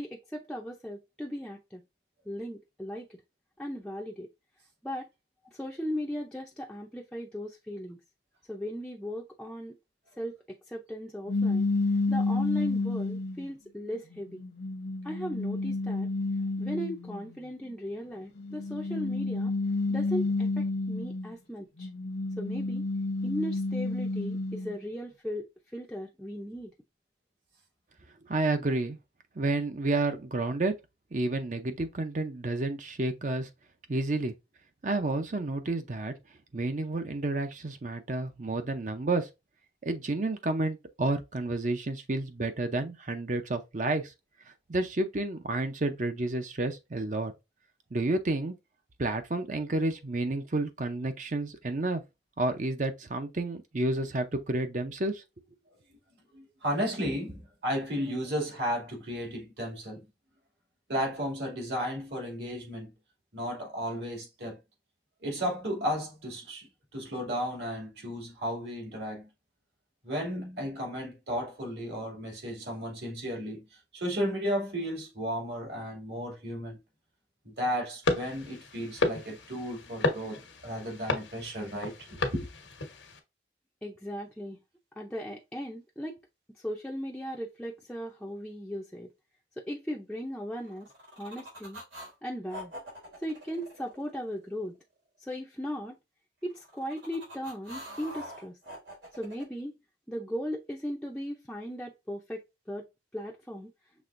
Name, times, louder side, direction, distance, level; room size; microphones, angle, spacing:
voice 1, 0.0-1.8 2.3-3.2 3.6-4.3 4.8-5.1 5.5-8.0 8.5-9.8 10.2-10.4 10.7-11.7 12.1-14.4 15.0-16.1 16.6-19.5 19.9-21.9 22.4-22.9 23.2-26.7 83.8-84.6 85.0-86.2 86.6-89.1 89.6-90.9 91.2-91.8 92.2-92.7 93.2-94.8 95.2-96.0 96.4-98.6 99.1-99.8 100.1-103.7, equal, 5° left, 0.5 m, -37 dB
sound 1, 11.3-13.5 14.1-17.2 18.4-21.3 21.8-24.8, left 3 dB, 65° left, 0.7 m, -30 dB
voice 2, 28.3-29.0 29.4-30.7 31.1-33.5 33.9-34.3 34.8-36.1 36.5-39.3 39.8-44.1 44.7-47.3 47.9-48.6 49.0-52.0 52.4-55.2, right 2 dB, 45° right, 0.6 m, -30 dB
voice 3, 56.3-60.0 60.9-62.9 63.3-64.6 65.2-66.7 66.9-69.3 70.0-73.6 73.9-76.8 77.4-82.5, equal, 65° right, 2.4 m, -34 dB
sound 2, 78.0-83.2, left 2 dB, 90° left, 1.2 m, -33 dB
sound 3, 90.6-92.1 92.5-94.7 96.5-99.4, equal, 90° right, 2.8 m, -45 dB
6.1 x 3.3 x 2.5 m
head